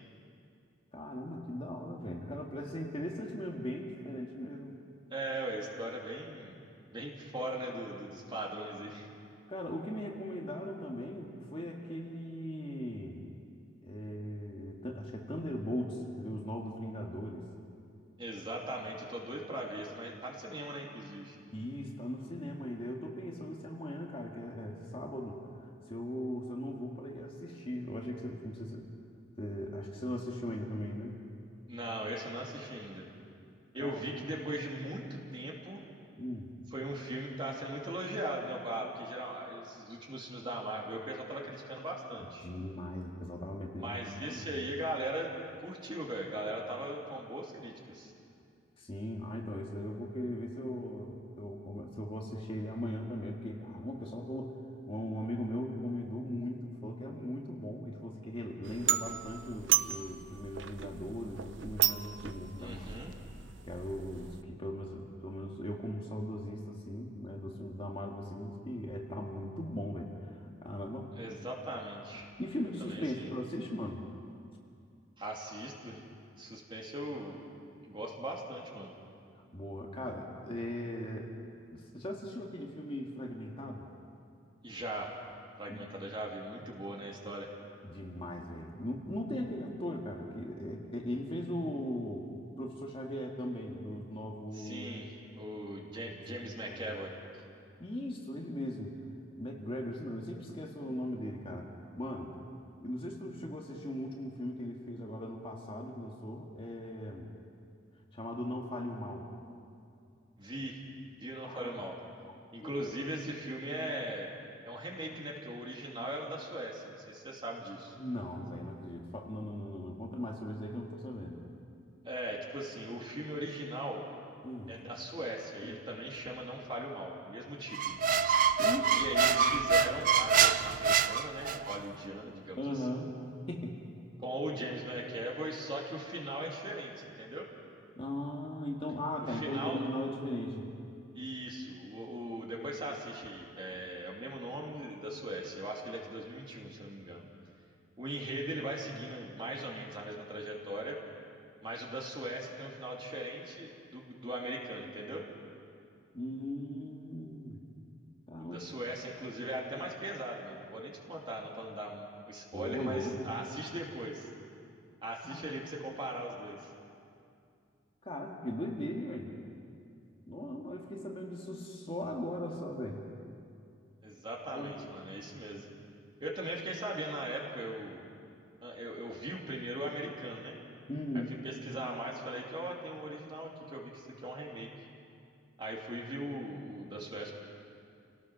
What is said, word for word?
Caramba, que da hora, velho. Cara, parece ser interessante mesmo, bem diferente mesmo. É, ué, história bem, bem fora, né, do, do- dos padrões aí. Cara, o que me recomendaram também foi aquele. é, Thun- acho que é Thunderbolts, Os Novos Vingadores. Exatamente, eu tô doido pra ver esse, mas tá no cinema, né, inclusive. E está no cinema ainda. Eu tô pensando se amanhã, cara, que é, é sábado, se eu, se eu não vou para ir assistir. Eu achei que você, não sei se, você- acho que você não assistiu ainda também, né? Não, esse eu não assisti ainda. Eu vi Cara, que depois de muito tempo hum, foi um filme que tá sendo muito elogiado, né? ba- Porque geral, esses últimos filmes da Marvel, o pessoal tava criticando bastante. demais. O pessoal tava metendo o pau Mas esse demais. aí a galera curtiu, velho. A galera tava com boas críticas. Sim, ah, então, isso aí eu vou querer ver se eu, se eu, come- se eu vou assistir ele amanhã também, porque, caramba, o pessoal falou, um, um amigo meu recomendou muito, falou que é muito bom, ele falou assim que re- lembra bastante os, os primeiros Vingadores, os filmes mais antigos, sabe? Uhum. Que eram os que, pelo menos, pelo menos eu como saudosista, assim, né, dos filmes da Marvel, assim, diz que é, tá muito bom, velho. Caramba. Exatamente. E filme de Também suspense, tu sim. assiste, mano? Assisto. Suspense eu gosto bastante, mano. Boa. Cara, é... você já assistiu aquele filme Fragmentado? Já. Fragmentada já vi. Muito boa, né, a história. Demais, velho. Não, não tem aquele ator, cara, que é- é- ele fez o Professor Xavier também, dos novos. Sim, o Ja- Dos James McAvoy. Vingadores. Isso, ele mesmo. McGregor, isso mesmo. Eu sempre esqueço o nome dele, cara. Mano, eu não sei se tu chegou a assistir um último filme que ele fez agora no passado, que lançou, é... chamado Não Fale o Mal. Vi. Vi Não Falho Mal. Inclusive, esse filme é, é um remake, né? Porque o original é o da Suécia. Não sei se você sabe disso. Não, velho, não acredito. Fa- Não, não, não, não, não. Conta mais sobre isso aí que eu não tô sabendo. É, tipo assim, o filme original é Hum. da Suécia e ele também chama Não Falho Mal, mesmo título. E aí eles fizeram a versão americana, né, hollywoodiana, digamos assim, Aham. com o James McAvoy, só que o final é diferente, você entendeu? Ah, então. Ah, O tá. Então o final, original é diferente. isso, o, o- depois você assiste aí, é, é o mesmo nome da Suécia, eu acho que ele é de dois mil e vinte e um, se eu não me engano. O enredo ele vai seguindo mais ou menos a mesma trajetória, mas o da Suécia tem um final diferente do, do americano, entendeu? Hum. O da Caramba. Suécia, inclusive, é até mais pesado, mano. Não vou nem te contar, não, pra não dar um spoiler, Ô, mas louco. assiste depois. Assiste ali pra você comparar os dois. Caraca, que doideira, velho. Não, eu fiquei sabendo disso só agora, só, velho. Exatamente, mano, é isso mesmo. Eu também fiquei sabendo na época, eu, eu, eu vi o primeiro americano, né? Aí fui Uhum. pesquisar mais, falei que, ó, tem um original aqui, que eu vi que isso aqui é um remake. Aí fui ver o, o da Suécia.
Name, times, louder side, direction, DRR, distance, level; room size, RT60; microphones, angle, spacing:
voice 1, 0.9-4.8 9.5-13.3 13.8-17.5 21.5-28.9 29.4-31.2 33.8-34.3 36.2-36.5 42.4-44.6 48.8-54.6 54.9-63.0 63.6-71.1 72.4-74.0 79.5-81.3 81.7-83.9 85.7-85.9 87.8-92.3 92.6-94.9 96.0-96.9 97.8-98.9 99.4-101.7 102.0-102.3 102.8-107.3 108.1-109.3 111.4-111.8 112.6-113.0 118.0-121.4 124.4-124.8 125.6-125.7 128.6-129.0 132.6-133.2 133.5-133.7 138.0-140.7 156.1-157.6 158.3-158.6 162.5-163.3 165.2-165.8 168.0-169.5 170.3-173.0 174.5-175.1 180.9-181.4, left 1 dB, 30° left, 0 dB, 1.8 m, -39 dB
voice 2, 5.1-6.5 6.9-9.1 18.2-21.4 31.7-33.1 33.7-35.8 36.7-42.4 43.8-45.3 45.6-48.1 62.6-63.1 71.2-72.3 72.8-73.3 75.2-76.0 76.3-77.4 77.8-78.9 84.6-85.1 85.6-87.5 94.5-97.1 110.4-110.8 111.2-112.0 112.5-114.3 114.6-118.0 122.0-124.0 124.7-128.0 128.9-132.6 132.9-133.0 134.2-137.5 139.2-139.8 141.1-147.2 148.0-151.0 151.6-155.2 158.4-164.3 165.0-166.7 174.0-175.7 176.2-178.0 178.6-180.5 181.4-184.7 185.6-187.3, right 1 dB, 25° right, -1 dB, 2.7 m, -39 dB
sound 1, 58.6-64.4, right 12 dB, 75° right, 0.8 m, -34 dB
Squeak, 127.7-131.8, right 6 dB, 45° right, 0.4 m, -26 dB
29.5 x 18.0 x 6.2 m, 2.4 s
head